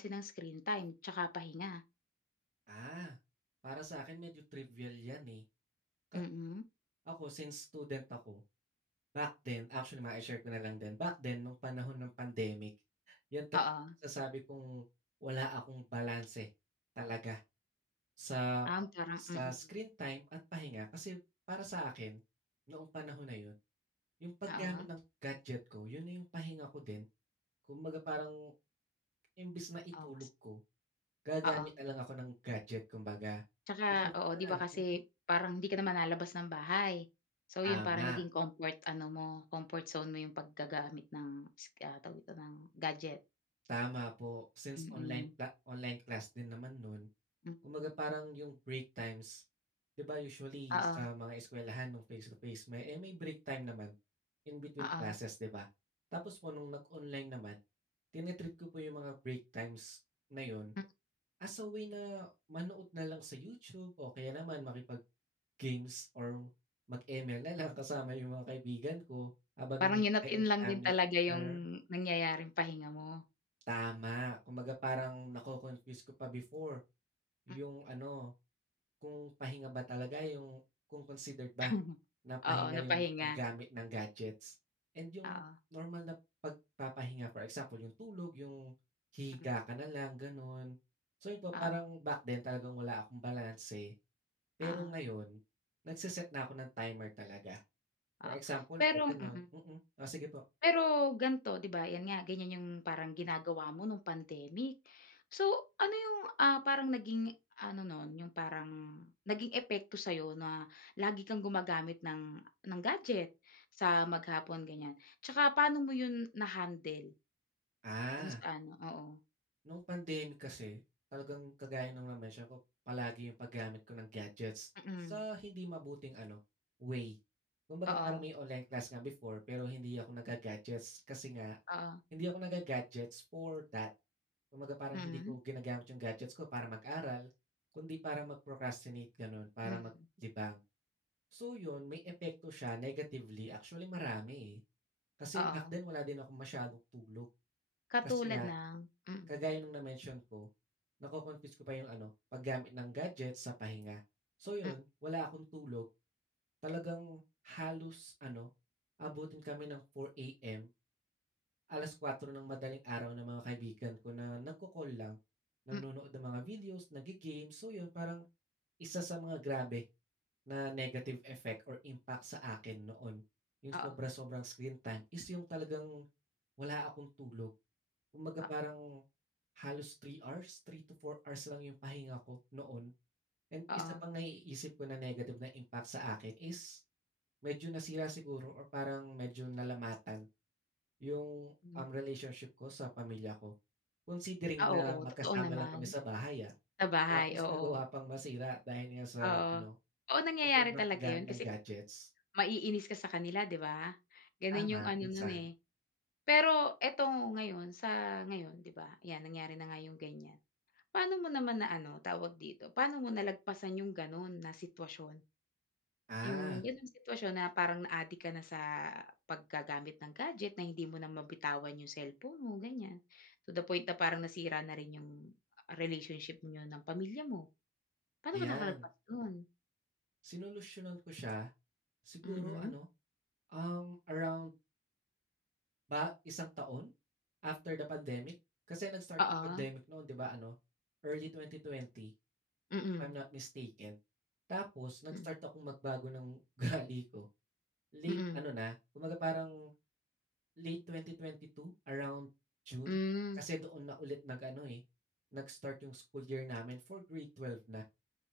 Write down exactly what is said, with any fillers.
ng screen time tsaka pahinga? Ah, para sa akin medyo trivial 'yan, eh. Ka Mm. ako since student ako, back then actually mai-share ko na lang din, back then nung panahon ng pandemic, 'yan talaga Oo. masasabi kong wala akong balanse talaga sa Um, parang sa mm. screen time at pahinga. Kasi para sa akin, noong panahon na 'yun, yung paggamit Oo. ng gadget ko, 'yun na yung pahinga ko din. Kumbaga parang imbes na Oks itulog ko, Oo. gagamit na lang ako ng gadget kumbaga. Tsaka oo, 'di ba kasi parang hindi ka naman lalabas ng bahay. So, 'yun parang Tama. naging comfort ano mo, comfort zone mo yung paggagamit ng s ah, tawag dito, ng gadget. Tama po. Since online Mm. cla online class din naman nun, Hmm. kumbaga parang yung break times, 'di ba usually Oo. sa mga eskuwelahan nung face to face may, eh, may break time naman in between Oo. classes, 'di ba? Tapos po nung nag-online naman, tini-treat ko po yung mga break times na yun Hmm. as a way na manood na lang sa YouTube o kaya naman makipag-games or mag-M L na lang kasama yung mga kaibigan ko habang Parang yun at hinihintay yun yung lang din family talaga yung dinner. nangyayaring pahinga mo. Tama. Kumbaga parang nako-confuse ko pa before Hmm. yung ano, kung pahinga ba talaga yung kung considered ba na Oo, pahinga na yung pahinga. paggamit ng gadgets and yung Oo. normal na pagpapahinga, for example, yung tulog, yung Hmm. hihiga ka na lang, gano'n. So yun po, Oo. parang back then talagang wala akong balanse. Pero Oo. ngayon, nagse-set na ako ng timer talaga. For Oo. example po Pero gano'n mm. mm. Oh, sige po. Pero gan'to, 'di ba, 'yan nga ganyan yung parang ginagawa mo nung pandemic. So, ano yung, ah, parang naging ano nun, yung parang naging epekto sa'yo na lagi kang gumagamit ng ng gadget sa maghapon, ganyan? Tsaka paano mo yun na-handle? Dun Ah. sa ano oo. Nung pandemic kasi, talagang kagaya ng na-mention ko, palagi yung paggamit ko ng gadgets Mm. sa hindi mabuting ano, way. Kumbaga parang Oo. may online class nga before pero hindi ako nagga-gadgets kasi nga Oo. hindi ako nagga-gadgets for that. Kumbaga parang hindi Mm. ko ginagamit yung gadgets ko para mag-aral kundi para mag-procrastinate, gano'n, para Mm. maglibang. So yun, may epekto siya negatively, actually marami, eh. Kasi back Oo. then wala din akong masyadong tulog. Kasi Katulad nga, ng? Mm. kagaya nung na-mention ko, nako-confuse ko pa yung ano, paggamit ng gadgets sa pahinga. So Hmm. yun, wala akong tulog, talagang halos ano, abutin kami ng four A-M. alas kwatro ng madaling araw ng mga kaibigan ko na nagko-call lang, Hmm. nanonood ng mga videos, nagge-games. So yun, parang isa sa mga grabe na negative effect or impact sa akin noon, yung Oo. sobra-sobrang screen time is yung talagang wala akong tulog. Kumbaga Oo. parang halos three hours, three to four hours lang yung pahinga ko noon and isa Oo. pang naiisip ko na negative na impact sa akin is medyo nasira siguro or parang medyo nalamatan yung, um, Hmm. relationship ko sa pamilya ko. Considering Ah, na oo, totoo magkasama lang kami naman. sa bahay, ah, Sa bahay, tapos oo. nagawa pang masira dahil nga sa Oo. ano, Oo, sa nangyayari sobrang talaga paggamit yun ng kasi gadgets. maiinis ka sa kanila, 'di ba? Gano'n yung Tama, ano nun, minsan. eh. Pero eto ngayon, sa ngayon, 'di ba, 'yan nangyari na nga yung ganyan. Paano mo naman na ano, tawag dito, paano mo nalagpasan yung gano'n na sitwasyon? Yung Ah. gano'ng sitwasyon na parang na-adik ka na sa paggagamit ng gadget na hindi mo na mabitawan yung cellphone mo, ganyan. To the point na parang nasira na rin yung relationship niyo ng pamilya mo. Paano ka Ayan. nakalagpas dun? Sinolusyunan ko siya, siguro Mm. ano, um, around ba isang taon after the pandemic. Kasi nag-start yung Oo. pandemic noon 'di ba ano, early twenty twenty, if I'm Mm. not mistaken. Tapos Mm. nag-start akong magbago ng ugali ko, late Mm. ano na, kumbaga parang late twenty twenty-two, around June. Hmm. Kasi doon na ulit nag-ano, eh, nag-start yung school year namin for grade twelve na.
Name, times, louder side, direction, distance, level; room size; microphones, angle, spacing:
voice 1, 0.0-1.8 6.1-6.6 13.5-13.9 18.7-19.5 24.5-24.9 29.9-30.1 31.4-31.7 33.7-35.0 35.3-37.1 37.5-43.2 44.8-45.3 47.4-47.6 50.7-51.1 54.8-55.1 69.8-73.2 77.5-77.6 81.7-81.9 82.4-83.4 85.2-85.6 91.5-91.7 94.6-94.9 98.2-98.4 98.8-99.5 100.6-117.1 118.2-119.2 124.8-125.2 127.9-128.2 131.7-132.0 134.9-135.3 139.6-139.8 145.3-145.7 147.9-149.3 154.6-154.7 165.7-165.8 173.7-173.9 183.7-184.0 191.6-191.9 194.6-195.9 196.8-197.8 199.2-199.6 200.1-201.3 202.3-205.5 206.3-210.4 210.9-215.2 216.2-216.8 217.1-225.3 225.7-227.5 228.2-228.7 229.1-229.4 232.2-232.7 239.2-239.7 242.7-243.1 245.1-245.3 248.1-248.4 252.9-253.4, left 3 dB, 45° left, 0.5 m, -37 dB
voice 2, 2.7-3.2 3.6-5.4 6.1-6.2 7.1-8.4 9.1-12.7 13.1-13.4 14.0-14.8 15.2-16.5 17.0-17.4 18.2-18.7 19.2-20.2 20.5-21.2 21.5-22.2 22.7-23.5 24.2-27.0 27.7-28.5 29.4-30.6 31.2-33.4 34.0-34.8 37.6-38.2 43.7-47.1 47.6-49.4 50.0-53.9 54.5-55.7 56.1-57.6 58.1-60.0 60.3-60.7 61.4-65.0 65.6-66.5 66.9-69.3 69.6-70.9 71.3-71.6 73.7-76.8 77.5-78.3 79.0-80.6 80.9-81.7 82.3-84.5 84.9-85.4 85.7-86.1 86.4-88.7 89.1-90.8 91.2-93.9 94.6-95.4 95.8-97.6 98.2-98.8 99.1-99.4 99.6-100.4 117.8-118.4 119.6-120.8 121.1-122.6 122.9-124.7 125.0-126.4 126.8-127.2 127.7-131.6 132.1-133.9 134.5-137.3 137.7-139.9 140.2-140.6 141.3-144.6 145.2-147.3 148.0-148.5 149.3-150.5 151.0-154.0 154.4-155.8 156.6-158.5 159.0-160.7 161.7-165.2 165.7-168.2 168.8-169.8 170.5-173.2 173.6-176.1 176.6-177.5 178.1-179.0 179.6-182.9 183.5-186.8 187.4-190.3 191.0-193.5 194.1-196.5 197.1-197.2 197.5-199.7 200.6-202.1 204.5-205.4 216.1-216.6 228.3-228.8 230.2-231.5 232.0-232.9 233.5-234.5 235.9-236.9 237.4-238.3 238.7-239.2 239.6-240.5 241.0-242.1 243.0-244.0 244.5-247.3 247.9-249.7 250.6-252.3 252.7-253.0 253.3-254.8 255.3-257.8, right 1 dB, 40° right, 0.7 m, -43 dB
5.4 x 3.1 x 2.7 m
head